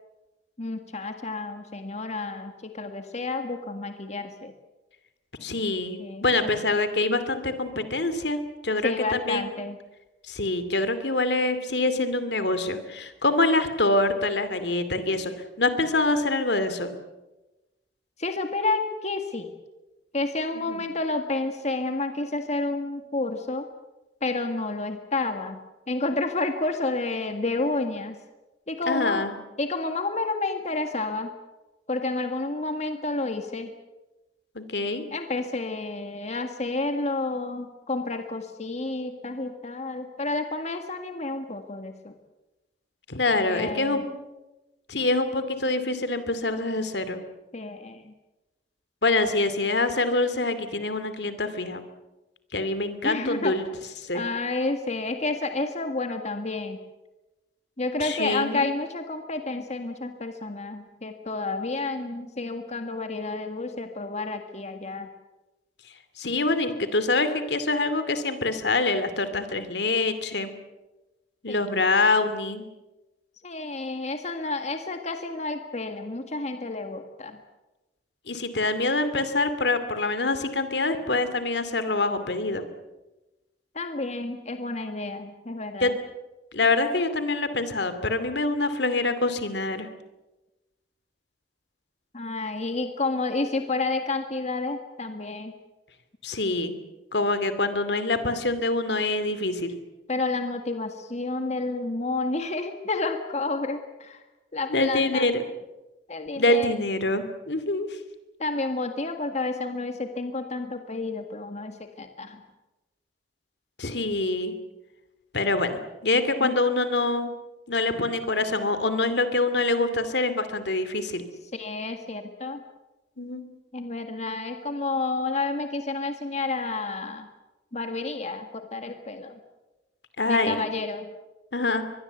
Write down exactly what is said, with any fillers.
muchacha o señora, chica, lo que sea, buscan maquillarse. Sí, Sí, bueno, a pesar de que hay bastante competencia, yo creo sí, que también, bastante. sí, yo creo que igual es- sigue siendo un negocio. Como las tortas, las galletas y eso. ¿No has pensado hacer algo de eso? Si supiera que sí, que si en un Ujú. momento lo pensé, además quise hacer un curso, pero no lo estaba. Encontré fue el curso de, de uñas y como, más, Ajá, y como más o menos me interesaba, porque en algún momento lo hice, ok. empecé a hacerlo, comprar cositas y tal, pero después me desanimé un poco de eso. Claro, es que es un, Eh, sí, es un poquito difícil empezar desde cero. eh, Bueno, si decides hacer dulces, aquí tienes una clienta fija. Que a mí me encanta un dulce. Ay, sí, es que eso, eso es bueno también. Yo creo que aunque hay Sí, mucha competencia, hay muchas personas que todavía siguen buscando variedad de dulce, probar aquí y allá. sí, bueno, y que tú sabes que aquí eso es algo que siempre sale, las tortas tres leche, los Sí, brownies. sí, eso no, eso casi no hay pele, mucha gente le gusta. Y si te da miedo empezar por, por lo menos así cantidades, puedes también hacerlo bajo pedido. También es buena idea, es Yo, verdad. la verdad es que yo también lo he pensado, pero a mí me da una flojera cocinar. Ah, y, y como, y si fuera de cantidades, también. Sí, como que cuando no es la pasión de uno es difícil. Pero la motivación del money, de los cobres, la Del dinero. plata, el Del dinero. dinero. Ujú. También motiva porque a veces uno dice, tengo tanto pedido, pero uno dice que "Ah, Sí, pero bueno, yo creo que cuando uno no, no le pone corazón o, o no es lo que a uno le gusta hacer es bastante difícil. sí, es cierto, Ujú. es verdad. Es como una vez me quisieron enseñar a barbería, a cortar el pelo de Ay, caballero. ajá.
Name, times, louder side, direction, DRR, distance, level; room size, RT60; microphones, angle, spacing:
voice 1, 0.6-4.5 6.0-6.6 8.8-9.8 18.2-19.5 20.1-23.7 24.2-25.6 25.9-28.2 28.7-29.3 29.6-31.3 31.9-33.7 35.1-42.1 43.4-44.0 47.5-48.1 53.0-53.5 54.1-56.8 57.8-65.1 71.5-71.6 73.4-77.4 83.7-86.0 92.1-95.5 100.1-104.2 104.5-105.3 106.1-106.7 108.4-112.4 116.4-116.5 121.5-122.6 123.7-127.3 127.7-129.4 130.3-131.1, left 3 dB, 40° left, 6 dB, 1.8 m, -30 dB
voice 2, 5.4-9.6 10.3-16.9 20.7-20.8 28.9-29.3 34.5-35.0 43.1-44.0 44.9-47.2 49.0-51.8 52.5-53.6 54.1-54.2 58.0-58.7 66.2-70.5 71.4-72.6 78.3-82.7 85.8-85.9 86.5-89.9 96.2-96.8 97.1-99.7 104.7-105.4 106.3-107.9 113.8-114.6 115.3-117.3 117.7-121.3 123.2-123.4 130.2-130.6 131.5-131.8, left 2 dB, 75° left, 11 dB, 2.5 m, -25 dB
24.0 x 21.0 x 8.1 m, 1.1 s
head